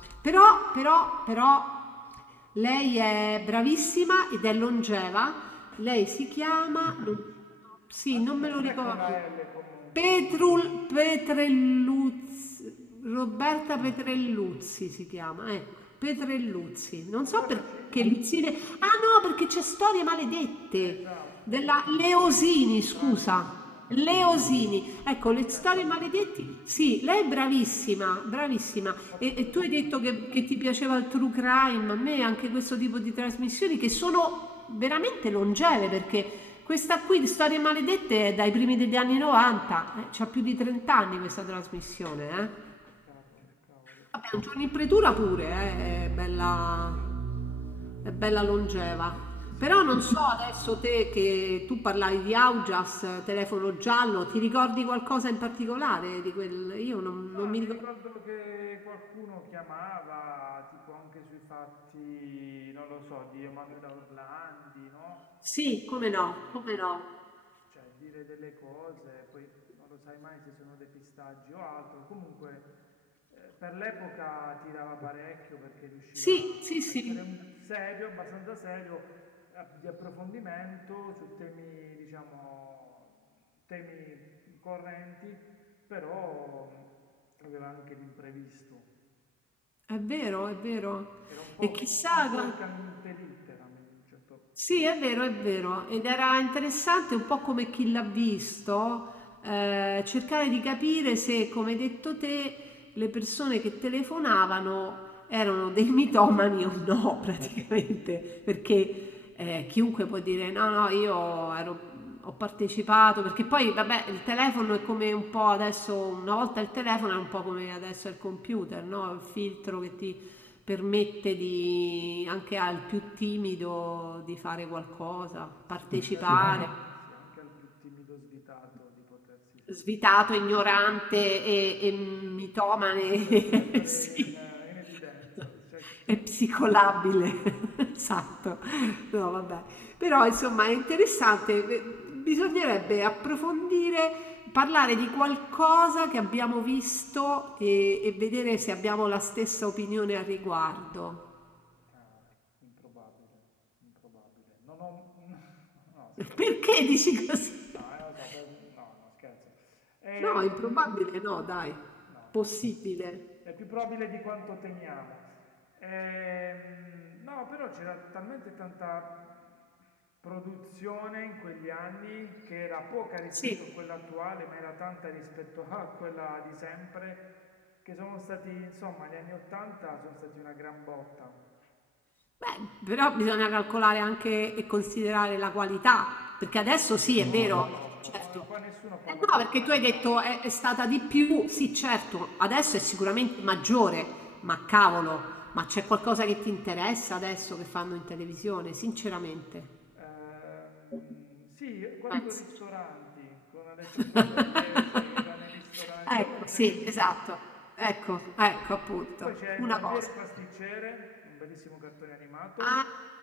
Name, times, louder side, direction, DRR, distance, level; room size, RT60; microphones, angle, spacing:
voice 1, 0.0-1.7 2.5-5.4 5.7-7.3 7.7-8.9 10.0-12.2 12.6-15.7 16.0-17.6 17.9-20.9 21.5-23.5 23.9-34.4 34.7-42.6 44.1-47.0 48.0-49.2 49.6-57.8 65.4-67.0 76.1-77.2 89.9-91.1 91.6-92.5 94.6-99.0 99.4-102.5 103.0-105.0 105.3-109.0 109.4-120.2 120.7-126.7 129.7-134.2 135.4-135.5 135.8-144.3 144.5-151.2 156.2-157.5 160.2-161.8 162.3-163.2 173.4-173.6 182.4-186.1 186.4-187.7 188.1-188.4 189.3-194.1 194.4-195.3 195.5-199.7 200.9-201.0 202.1-202.2 204.0-205.0 205.7-206.2 206.6-207.4 207.8-209.1 209.6-210.0 212.6-212.8, left 2 dB, 5° left, 8 dB, 1.2 m, -27 dB
voice 2, 6.5-7.2 8.1-10.3 13.4-13.6 17.0-18.1 20.8-21.7 22.9-24.2 25.2-26.3 29.1-30.0 32.6-32.7 43.1-44.1 49.4-50.3 57.3-65.2 65.9-67.0 67.7-72.6 73.3-79.1 79.5-83.2 83.7-85.4 85.9-86.9 87.4-88.8 91.3-94.4 95.3-95.6 106.9-107.3 125.8-126.8 127.1-130.2 131.6-131.8 132.1-132.4 133.2-136.5 151.9-152.3 152.6-153.4 153.8-156.7 157.7-159.4 159.6-160.4 162.1-162.5 163.4-165.2 165.7-169.6 170.2-177.2 177.9-181.4 186.7-190.1 200.0-207.4 208.6-208.8 209.2-212.8, left 8 dB, 85° left, 3 dB, 2.8 m, -43 dB
sound 1, 44.6-52.2, right 5 dB, 70° right, 6.6 m, -36 dB
29.0 x 19.5 x 9.0 m, 2.1 s
cardioid pair, 90°, 30 cm